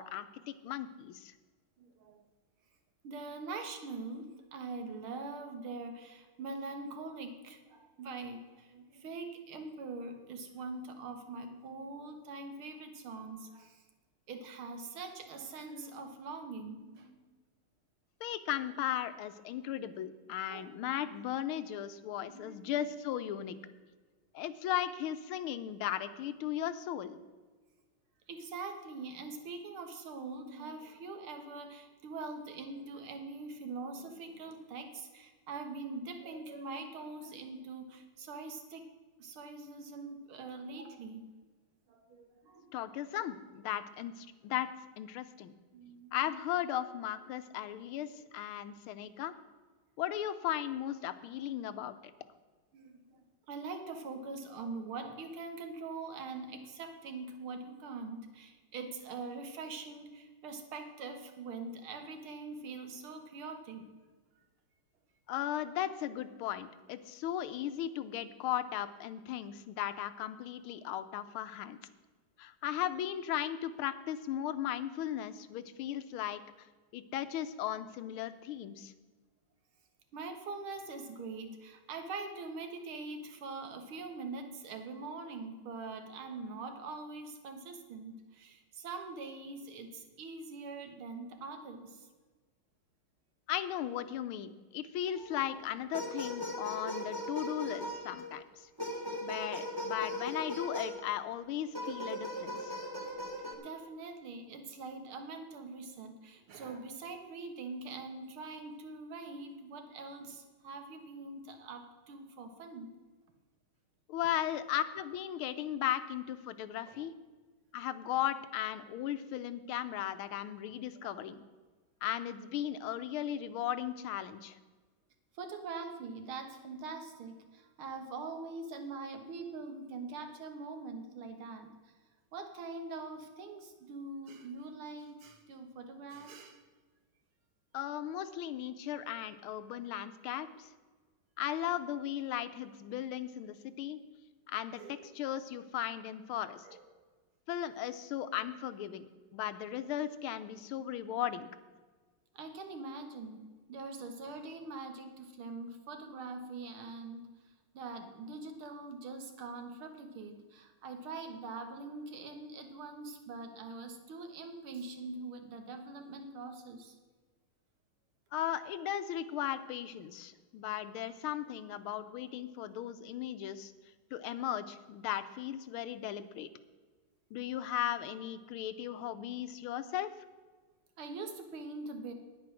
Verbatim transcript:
Arctic monkeys. The National, I love their melancholic vibe. Fake Emperor is one of my all time favorite songs. It has such a sense of longing. Fake Empire is incredible, and Matt Berninger's voice is just so unique. It's like he's singing directly to your soul. Exactly, and speaking of soul, have you ever dwelled into any philosophical texts? I've been dipping my toes into Stoicistic, Stoicism uh, lately. Stoicism? That inst- that's interesting. I've heard of Marcus Aurelius and Seneca. What do you find most appealing about it? I like to focus on what you can control and accepting what you can't. It's a refreshing perspective when everything feels so chaotic. Uh, that's a good point. It's so easy to get caught up in things that are completely out of our hands. I have been trying to practice more mindfulness, which feels like it touches on similar themes. Mindfulness is great. I try to meditate for a few minutes every morning, but I'm not always consistent. Some days it's easier than others. I know what you mean. It feels like another thing on the to do list sometimes. But, but when I do it, I always feel a difference. Definitely, it's like a mental reset. So, beside reading and trying to write, what else have you been up to for fun? Well, I have been getting back into photography. I have got an old film camera that I'm rediscovering, and it's been a really rewarding challenge. Photography, that's fantastic. I've always admired people who can capture moments like that. What kind of things do you like to photograph? Uh, mostly nature and urban landscapes. I love the way light hits buildings in the city and the textures you find in forest. Film is so unforgiving, but the results can be so rewarding. I can imagine. There's a certain magic to film photography and that digital just can't replicate. I tried dabbling in it once, but I was too impatient with the development process. Uh, it does require patience, but there's something about waiting for those images to emerge that feels very deliberate. Do you have any creative hobbies yourself? I used to paint a bit,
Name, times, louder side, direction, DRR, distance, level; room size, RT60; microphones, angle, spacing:
voice 1, 0.0-1.3 18.2-23.5 24.3-27.2 42.7-44.7 45.0-45.5 46.1-49.3 50.0-52.1 65.3-71.8 72.4-76.4 76.9-78.9 93.5-98.7 99.2-102.8 114.1-117.1 117.7-121.4 122.0-124.6 137.7-140.7 141.4-144.0 144.5-146.6 147.5-151.5 168.3-173.7 174.1-176.5 177.3-180.1, left 11 dB, 90° left, 12 dB, 1.6 m, -36 dB
voice 2, 1.8-2.2 3.0-13.8 14.3-17.4 20.5-20.8 22.3-22.9 28.3-38.9 39.2-41.3 41.9-42.7 45.7-46.3 52.7-63.9 80.1-92.1 103.6-112.9 116.9-117.1 121.0-121.2 125.3-131.9 132.3-136.6 144.8-145.1 146.6-146.8 152.3-167.0 181.0-182.1, right 3 dB, 85° right, 6 dB, 2.2 m, -43 dB
sound 1, 95.2-95.5 95.9-98.3 98.8-101.1 101.7-103.5, left 1 dB, 15° right, 1.2 m, -38 dB
9.7 x 9.5 x 6.1 m, 1.4 s
omnidirectional pair, 2.3 m